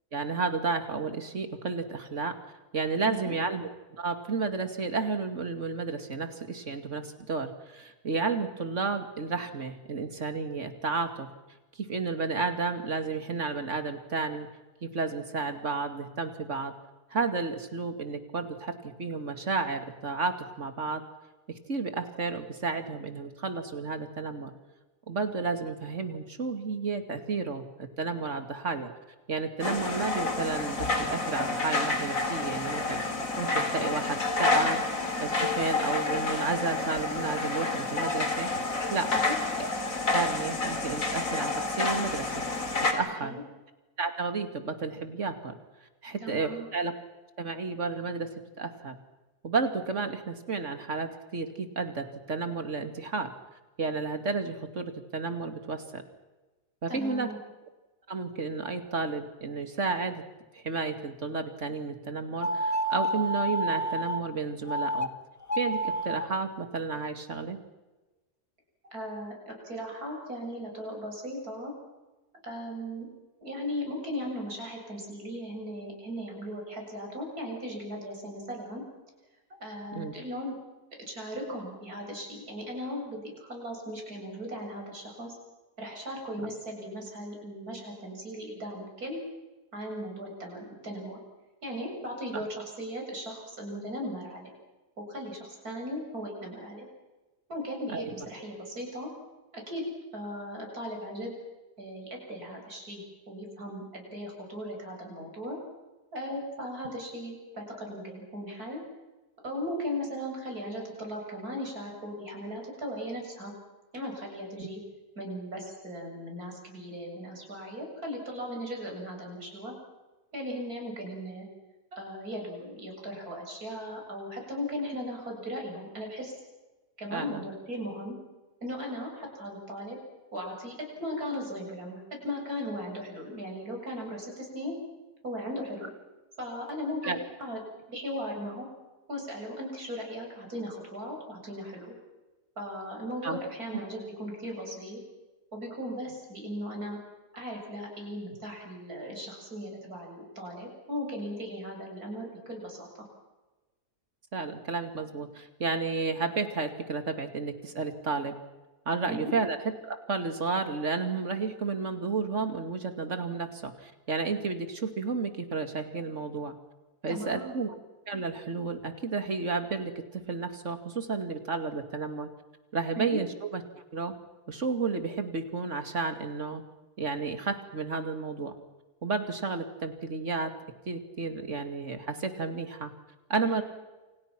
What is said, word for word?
يعني هذا ضعف أول إشي وقلة أخلاق، يعني لازم يعلموا الطلاب في المدرسة الأهل والم الم المدرسة نفس الإشي عندهم نفس الدور، يعلموا الطلاب الرحمة، الإنسانية، التعاطف، كيف إنه البني آدم لازم يحن على البني آدم التاني، كيف لازم نساعد بعض، نهتم في بعض، هذا الأسلوب إنِّك برضه تحركي فيهم مشاعر التعاطف مع بعض كتير بيأثّر وبيساعدهم إنهم يتخلّصوا من هذا التنمر، وبرضه لازم نفهّمهم شو هي تأثيره التنمر على الضحايا. يعني التنمر ما هي مثلًا بس بتأثّر على الضحايا واحدة نفسيًا، يعني مثلًا ممكن تلاقي واحد تعب أو سِخِن أو انعزل صار منعزل لوحده في المدرسة، لأ تانية ممكن تأثّر على شخصيته المدرسة، يتأخّر، على تغذيته بطل يحب ياكل، حتى حتى تمام. علاقاته الاجتماعية برّا المدرسة بتتأثّر، وبرضه كمان إحنا سمعنا عن حالات كتير كيف أدّت التنمر إلى انتحار، يعني لهالدرجة خطورة التنمر بتوصل، ففي هناك تمام. آه، ممكن إنه أي طالب إنه يساعد في حماية الطلاب التانيين من التنمر أو إنه يمنع التنمر بين زملائه، في عندِك اقتراحات مثلًا على هاي الشغلة؟ آآ اقتراحات يعني لطرق بسيطة. آمم، يعني ممكن يعملوا مشاهد تمثيلية هن هن يعملوها بحد ذاتهم، يعني تيجي المدرسة مثلًا آآ إمم، تقول لهم تشاركهم بهذا الشيء، يعني أنا بدي أتخلّص من مشكلة موجودة عند هذا الشخص، رح شاركه آه، يمثّل بمسهل بمشهد تمثيلي قدّام الكل عن موضوع التم التنمر، يعني باعطيه صح، دور شخصية الشخص المتنمر عليه، وباخلّي شخص تاني هو يتنمر عليه. ممكن بهيك أيوه، مسرحية بسيطة. أكيد آه، الطالب عن جد آه، يقدر هذا الشيء ويفهم قد إيه خطورة هذا الموضوع. آه، فهذا الشيء بعتقد ممكن يكون حل. وممكن مثلا نخلي عن جد الطلاب كمان يشاركوا بحملات التوعية نفسها، يعني ما نخليها تجي من بس آه، من ناس كبيرة وناس واعية، خلي الطلاب هن جزء من هذا المشروع. يعني هن ممكن هن آآ يقدروا يقترحوا أشياء أو حتى ممكن إحنا ناخُد رأيهم. أنا باحس كمان فعلًا، موضوع كتير مهم إنه أنا أحط هذا الطالب وأعطيه قد ما كان صغير بالعمر، قد ما كان هو عنده حلول، يعني لو كان عمره ست سنين هو عنده حلول، فأنا ممكن فعلًا، أقعد بحوار معه وأسأله أنت شو رأيك؟ أعطينا خطوات وأعطينا حلول. فالموضوع آه، أحيانًا عن جد بيكون كتير بسيط، وبيكون بس بإنه أنا أعرف لاقي مفتاح ال الشخصية لتبع الطالب، وممكن ينتهي هذا الأمر بكل بساطة. فعلًا كلامِك مضبوط، يعني حبيت هاي الفكرة تبعِت إنِّك تسألي الطالب عن رأيه اهم. فعلًا، حتى الأطفال الصغار لأنهم راح يحكوا من منظورهم ومن وجهة نظرهم نفسه، يعني أنتِ بدِك تشوفي هم كيف ر شايفين الموضوع، فإذا تمام. سألتيهم عن أفكار للحلول أكيد راح يعبّر لِك الطفل نفسه خصوصًا اللي بيتعرّض للتنمر، راح اهم. يبيّن شو مشاعره وشو هو اللي بيحب يكون عشان إنه يعني يخفف من هذا الموضوع، وبرضه شغلة التمثيليات كتير، كتير يعني حسيتها منيحة، أنا مرّة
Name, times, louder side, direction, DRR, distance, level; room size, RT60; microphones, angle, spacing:
voice 1, 0.1-2.4 2.7-11.3 11.7-14.5 14.8-16.7 17.1-21.0 21.5-24.5 25.1-28.9 29.3-34.8 35.2-38.5 38.9-39.1 40.1-42.4 42.9-43.3 44.0-45.5 46.0-46.9 47.4-48.3 48.6-49.0 49.4-53.3 53.8-56.0 56.8-57.3 58.1-60.2 60.5-65.1 65.6-67.6 79.9-80.1 86.4-86.5 92.3-92.4 97.9-98.2 114.6-114.7 127.1-127.4 137.0-137.2 143.2-143.4 154.3-158.4 158.9-166.5 167.0-167.8 168.1-172.3 172.7-173.3 173.5-173.6 173.9-174.1 174.5-176.6 177.0-178.6 179.0-180.5 180.9-182.9 183.3-183.6, right 4 dB, 45° right, 8 dB, 2.7 m, -32 dB
sound 1, 29.6-42.9, left 3 dB, 55° left, 3.2 m, -29 dB
voice 2, 43.1-43.4 46.2-46.7 56.9-57.4 68.9-71.7 72.4-73.1 73.4-78.8 79.6-80.5 81.1-85.4 85.8-89.2 89.7-91.2 91.6-94.5 95.0-96.9 97.5-99.1 99.5-99.8 100.1-101.3 101.8-105.6 106.1-108.8 109.4-113.5 113.9-114.8 115.2-119.7 120.3-121.5 121.9-126.4 127.0-128.1 128.6-130.0 130.3-134.7 135.2-135.9 136.4-137.6 137.9-138.7 139.1-141.9 142.6-145.0 145.5-147.0 147.3-152.9 159.1-159.3 167.1-167.6 172.9-173.2 183.5-183.6, equal, 65° right, 1 dB, 7.9 m, -37 dB
sound 2, 62.4-64.2 64.7-65.1 65.4-66.3, right 1 dB, 15° left, 1.0 m, -29 dB
29.0 x 26.5 x 6.1 m, 1.2 s
omnidirectional pair, 1.7 m